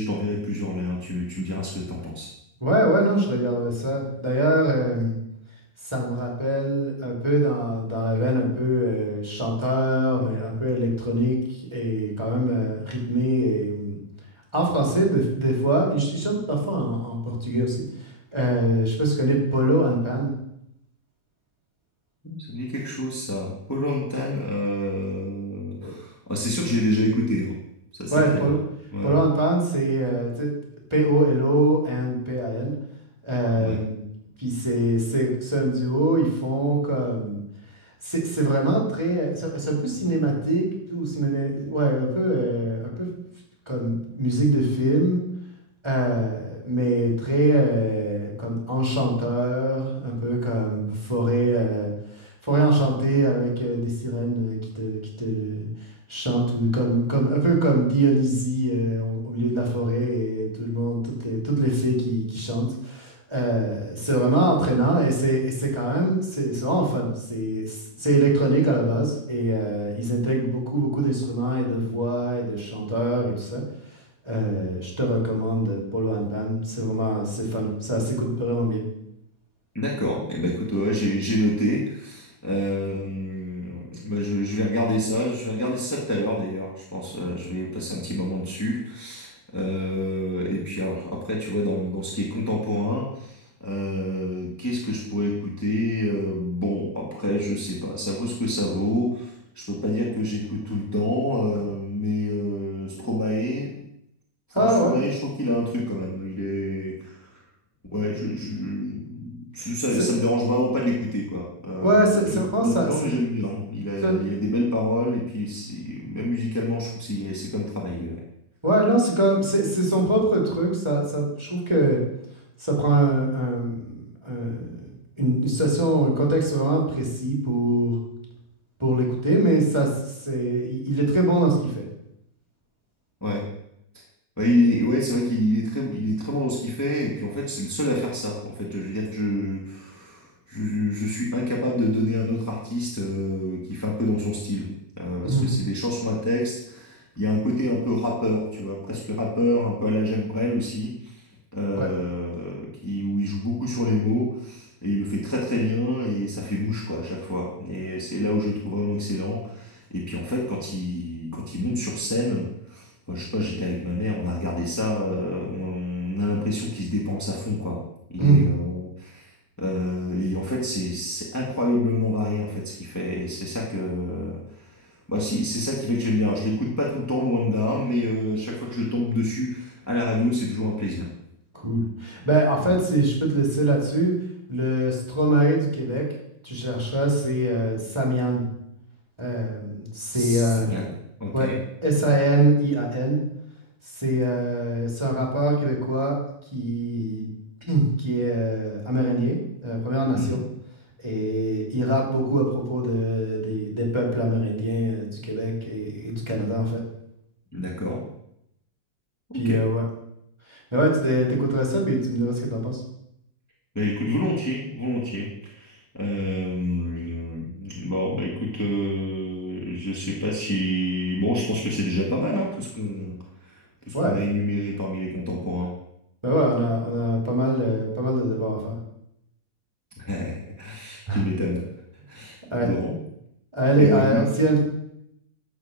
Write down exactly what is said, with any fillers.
Je t'enverrai plusieurs liens, tu, tu me diras ce que tu en penses. Ouais, ouais, non, je regarderai ça. D'ailleurs, euh, ça me rappelle un peu dans, dans la veine un peu euh, chanteur, mais un peu électronique et quand même euh, rythmé. Et, en français, des, des fois, je chante parfois en, en portugais aussi. Euh, je sais pas si tu connais Polo and Pan. Ça me dit quelque chose, ça. Paul Antan, euh... ah, c'est sûr que j'ai déjà écouté, hein. Ça c'est Ouais, clair. Polo, Polo Ouais, and Pan, c'est euh, tu sais, P O L O N P A N. Euh, ouais. Puis c'est c'est- c'est un duo, ils font comme. C'est c'est vraiment très. C'est c'est un peu cinématique, tout, cinéma- ouais, un peu, euh, un peu comme musique de film, euh, mais très euh, comme enchanteur, un peu comme forêt, euh, forêt enchantée avec euh, des sirènes euh, qui te, qui te chantent, ou comme, comme, un peu comme Dionysie euh, au au milieu de la forêt et tout le monde, toutes les, toutes les filles qui, qui chantent. Euh, c'est vraiment entraînant et c'est et c'est quand même, c'est c'est vraiment fun. C'est c'est électronique à la base et euh, ils intègrent beaucoup, beaucoup d'instruments et de voix et de chanteurs et tout ça. Euh, je te recommande Polo and Pan, c'est vraiment, c'est fun, ça s'écoute vraiment bien. D'accord. Et ben écoute, ouais, j'ai j'ai noté. Euh, bah, je, je vais regarder ça. Je vais regarder ça tout à l'heure d'ailleurs. Je pense, euh, je vais passer un petit moment dessus. Euh, et puis alors, après, tu vois, dans, dans ce qui est contemporain, euh, qu'est-ce que je pourrais écouter? Euh, bon, après, je sais pas. Ça vaut ce que ça vaut. Je peux pas dire que j'écoute tout le temps, euh, mais euh, Stromae, enfin Ah Stromae, je ouais, trouve qu'il a un truc quand même. Il est, ouais, je, je- ça, ça me c'est dérange vraiment pas de l'écouter, quoi. ouais, Euh, c'est c'est j'écoute vraiment pas tout le ça. temps, mais c'est- j'aime bien. Il a, il a des belles paroles et puis c'est- même musicalement, je trouve que c'est c'est comme travailler. Ouais. Ouais, non, c'est comme, c'est c'est son propre truc. Ça, ça, je trouve que ça prend un, un- un- une situation, un contexte vraiment précis pour, pour l'écouter, mais ça, c'est, il est très bon dans ce qu'il fait. Ouais. Ouais, il est- ouais, c'est vrai qu'il est très, il est très bon dans ce qu'il fait, et puis en fait, c'est le seul à faire ça. En fait, je veux dire que je, je, je suis incapable de donner un autre artiste euh, qui fait un peu dans son style. Euh, parce que c'est des chansons à texte, il y a un côté un peu rappeur, tu vois, presque rappeur, un peu à la Jacques Brel aussi, Ouais. euh, qui, où il joue beaucoup sur les mots, et il le fait très très bien, et ça fait mouche, quoi, à chaque fois. Et c'est là où je le trouve vraiment excellent. Et puis en fait, quand il, quand il monte sur scène, moi, je sais pas, j'étais avec ma mère, on a regardé ça, euh, on a l'impression qu'il se dépense à fond, quoi. Il est, euh, euh, et en fait, c'est c'est incroyablement varié, en fait, ce qu'il fait. Et c'est ça que, bah, si, c'est ça qui fait que j'aime bien. Je l'écoute pas tout le temps, loin de là, mais euh, chaque fois que je tombe dessus à la radio, c'est toujours un plaisir. Cool. Ben, en fait, si je peux te laisser là-dessus, le Stromae du Québec, tu chercheras, c'est euh, Samian. Euh, c'est euh, Bien. Ok. ouais, S A M I A N. C'est euh, c'est un rappeur québécois qui, qui est euh, amérindien, euh, Première Nation. Mhm. Et il rappe beaucoup à propos de, des, des peuples amérindiens euh, du Québec et, et du Canada, en fait. D'accord. Ok. Puis, euh, ouais. Mais ouais, tu t'é- t'écouterais ça, puis tu me diras ce que t'en penses. Bah, écoute, volontiers, volontiers. Euh, bon, bah écoute, euh, je sais pas si... Bon, je pense que c'est déjà pas mal, hein, tout ce qu'on tout ce qu'on a Ouais. énuméré parmi les contemporains. Ben ouais, on a, on a pas mal, euh, pas mal de devoirs à faire. Tu m'étonnes. Allez, Bon, allez, et ben allez, on se écoute, tient.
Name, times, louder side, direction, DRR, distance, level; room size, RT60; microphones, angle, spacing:
voice 1, 0.0-2.3 22.2-27.5 28.0-28.6 28.9-29.2 33.6-33.8 79.7-103.7 104.5-107.3 107.9-112.3 112.6-118.2 133.2-133.4 134.4-144.7 145.0-151.2 151.5-167.8 168.1-169.3 169.6-181.1 182.6-182.8 190.1-190.9 191.2-191.5 200.1-200.4 207.5-208.0 209.3-209.6 213.7-223.2 223.4-225.7 230.0-231.6 232.1-232.9 233.8-234.2, left 1 dB, 10° left, -3 dB, 1.7 m, -27 dB
voice 2, 2.6-5.2 5.9-11.4 11.7-14.0 14.5-17.8 18.3-20.3 25.8-25.9 28.1-28.6 29.0-30.5 30.9-32.8 33.2-34.0 34.4-37.4 38.0-43.1 43.7-45.2 45.8-51.9 52.2-55.7 56.1-73.6 74.2-78.8 104.5-104.9 109.6-109.7 111.8-112.9 114.0-114.2 118.6-122.0 122.6-124.9 125.2-128.0 128.8-131.9 145.2-145.5 151.7-151.9 168.2-168.4 181.6-184.1 184.5-186.0 186.4-188.4 189.2-190.7 191.3-191.5 191.8-193.2 194.0-196.2 196.5-197.3 197.7-200.4 201.0-206.8 209.3-209.8 210.5-212.8 223.9-224.2 226.2-228.8 231.1-231.2 232.5-232.7 233.5-234.6, right 1 dB, 15° right, -2 dB, 2.7 m, -23 dB
12.0 x 4.9 x 7.5 m, 0.76 s
omnidirectional pair, 2.0 m